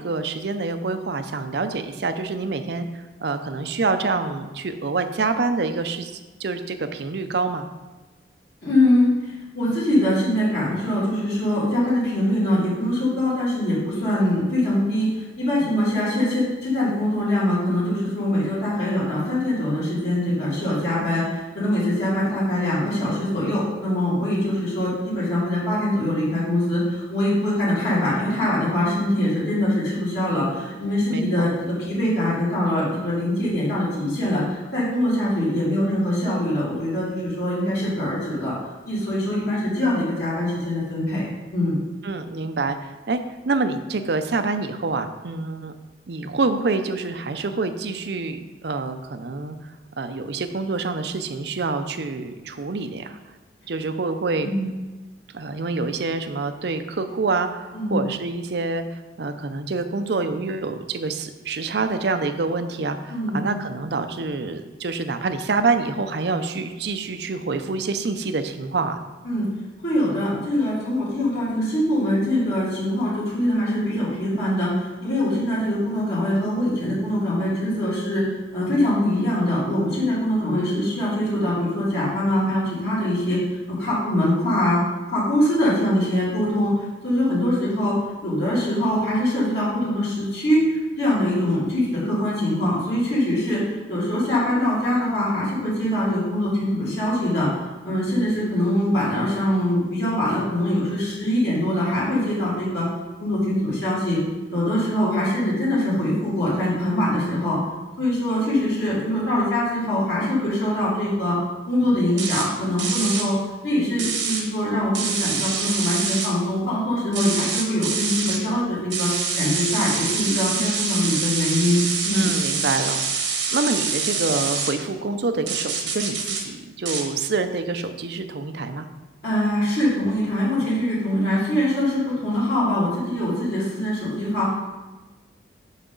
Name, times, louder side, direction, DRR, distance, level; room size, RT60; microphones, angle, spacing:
voice 1, 0.0-6.1 6.4-7.7 31.1-31.5 42.0-45.7 46.1-53.2 53.6-54.5 55.3-69.0 122.1-123.0 123.5-128.9, right 3 dB, 60° right, 9 dB, 0.5 m, -26 dB
voice 2, 8.6-38.5 38.9-41.7 54.4-54.7 57.7-58.1 63.1-63.4 69.2-69.5 69.8-78.3 78.5-83.4 83.7-84.8 85.1-88.0 88.2-90.6 91.0-97.5 97.8-102.9 103.2-104.2 104.5-107.6 108.0-111.4 111.7-113.4 113.6-119.1 119.3-122.2 129.2-134.6, left 1 dB, 60° left, -9 dB, 2.7 m, -23 dB
sound 1, 112.2-112.5 112.8-113.3 114.0-114.4 114.9-116.3 117.1-118.4 118.9-124.7 125.5-126.4 126.9-127.0, right 5 dB, 85° right, 1.3 m, -25 dB
8.1 x 5.8 x 3.9 m, 1.2 s
head